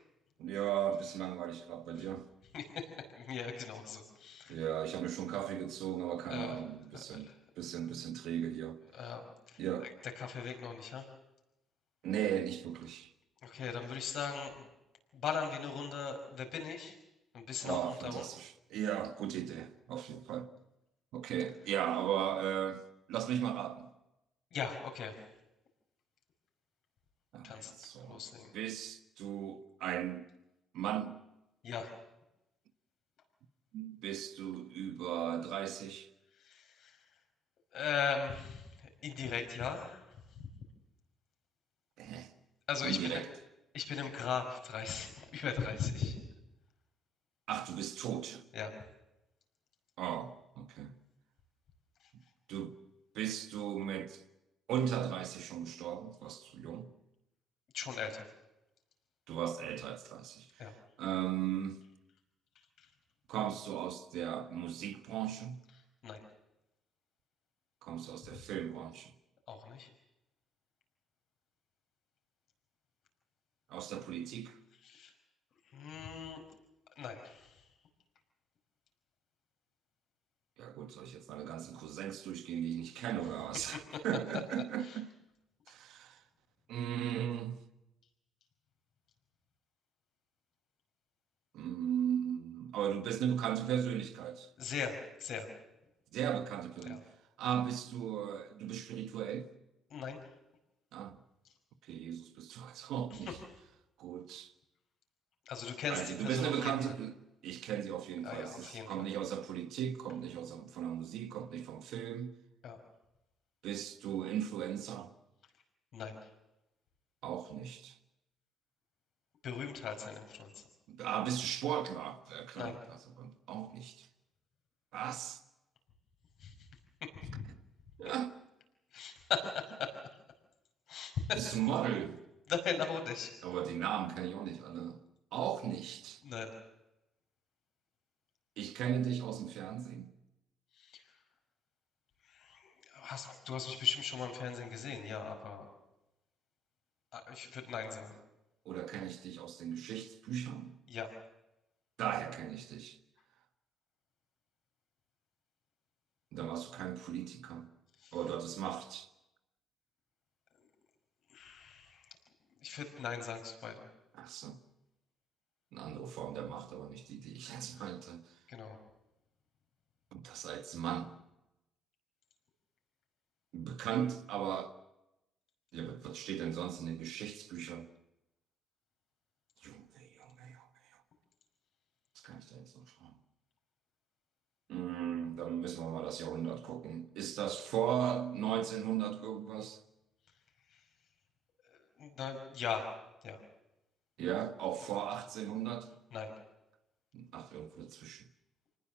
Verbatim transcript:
Ja, ein bisschen langweilig gerade bei dir. Ja, genau so. Ja, ich habe mir schon Kaffee gezogen, aber keine Ja, Ahnung, ein bisschen, bisschen, bisschen träge hier. ja. Ja, Der Kaffee winkt noch nicht, ha? nee, nicht wirklich. Okay, dann würde ich sagen, ballern wir eine Runde Wer bin ich? Ein bisschen auch Ah, rundherum. fantastisch. Ja, gute Idee, auf jeden Fall. Okay, ja, aber äh, lass mich mal raten. Ja, okay. Kannst So, loslegen. bist du ein Mann? Ja, Bist du über dreißig? ähm, indirekt ja. Hä? Also ich bin, Indirekt. ich bin im Grab dreißig, über dreißig. Ach, du bist tot. Ja, Oh, okay. Du bist du mit unter dreißig schon gestorben? Warst du jung? schon älter. Du warst älter als dreißig. Ja. Ähm, kommst du aus der Musikbranche? Nein, Kommst du aus der Filmbranche? auch nicht. Aus der Politik? Hm, nein. Ja gut, soll ich jetzt meine ganzen Cousins durchgehen, die ich nicht kenne oder was? Mm, mm, aber du bist eine bekannte Persönlichkeit. Sehr, sehr. Sehr bekannte Ja. Persönlichkeit. Ah, bist du, äh, du bist spirituell? Nein. Ah, okay, Jesus bist du also auch nicht. Gut. Also du kennst die Also, du bist eine Person auf jeden Fall. bekannte, ich kenne sie auf jeden Ah Fall. ja, Es auf ist, jeden kommt Fall. nicht aus der Politik, kommt nicht aus der, von der Musik, kommt nicht vom Film. Ja. Bist du Influencer? Nein. Auch nicht. Berühmtheit sein Influencer. Ah, bist du Sportler? Ja, Nein. klar. Also, und auch nicht. Was? Ja. Bist du Model? Nein, auch nicht. Aber die Namen kenne ich auch nicht alle. Auch nicht. Nein. Ich kenne dich aus dem Fernsehen. Hast, du hast mich bestimmt schon mal im Fernsehen gesehen, ja, aber ah, ich würde Nein sagen. Oder kenne ich dich aus den Geschichtsbüchern? Ja. Daher kenne ich dich. Und da warst du kein Politiker. Aber du hattest Macht. Ich würde Nein sagen zu beiden. Ach so. Eine andere Form der Macht, aber nicht die, die ich jetzt meinte. Genau. Und das als Mann. Bekannt, aber ja, was steht denn sonst in den Geschichtsbüchern? Junge, Junge, Junge, Junge. Was kann ich da jetzt noch schreiben? Mm, dann müssen wir mal das Jahrhundert gucken. Ist das vor neunzehnhundert irgendwas? Nein, ja, ja. Ja, auch vor achtzehnhundert? Nein. Ach, irgendwo dazwischen.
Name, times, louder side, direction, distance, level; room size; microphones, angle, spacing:
voice 1, 0.4-2.3 4.5-9.1 9.6-9.9 12.0-13.1 17.6-20.5 21.1-23.9 27.3-28.3 28.5-30.3 30.7-31.2 33.7-36.1 42.0-42.3 42.8-43.3 47.5-48.4 50.0-51.0 52.5-52.8 53.1-54.2 54.7-56.9 59.3-61.8 63.3-65.7 67.8-69.1 73.7-74.6 80.6-85.1 85.7-86.2 86.7-87.6 91.5-94.5 96.1-97.0 97.4-99.5 100.9-101.2 101.8-103.4 104.0-104.5 105.9-107.2 107.4-112.3 113.6-115.1 117.2-118.0 120.9-124.1 124.9-125.4 128.0-128.4 131.3-132.2 133.4-135.0 135.3-136.2 138.6-140.1 148.6-150.8 152.0-153.0 156.3-157.7 158.1-159.1 164.1-164.6 165.7-168.3 170.1-171.2 173.5-174.7 175.7-177.9 179.6-180.7 182.1-183.1 184.7-189.8 194.2-196.0 197.1-198.3, right 10 dB, 75° right, 1.4 m, -37 dB
voice 2, 2.5-2.9 3.2-4.6 6.3-6.6 7.1-7.2 8.9-9.9 10.2-11.1 13.4-14.6 15.1-16.9 17.3-18.2 24.5-25.2 27.4-27.7 28.1-28.5 31.6-31.9 36.4-37.0 37.7-40.0 42.7-43.2 43.7-46.2 48.5-48.7 57.7-58.3 60.6-60.7 66.0-66.2 69.5-69.9 74.8-75.1 75.7-76.4 77.0-77.5 84.9-85.0 94.6-95.5 96.9-97.0 99.9-100.2 103.1-103.2 105.5-106.9 108.3-108.9 112.6-112.8 115.9-116.1 119.4-120.5 122.6-122.7 126.4-126.5 127.0-127.4 128.9-129.9 130.9-131.6 132.5-133.3 136.2-136.5 140.8-141.0 142.3-142.6 142.9-145.7 147.1-148.2 150.9-151.1 158.0-158.2 161.3-161.9 162.6-163.8 168.5-168.8 192.0-192.9 193.2-193.4 196.1-196.3, left 6 dB, 70° left, 5.4 m, -39 dB
25.5 x 19.5 x 7.6 m
hypercardioid pair, 55°, 0 cm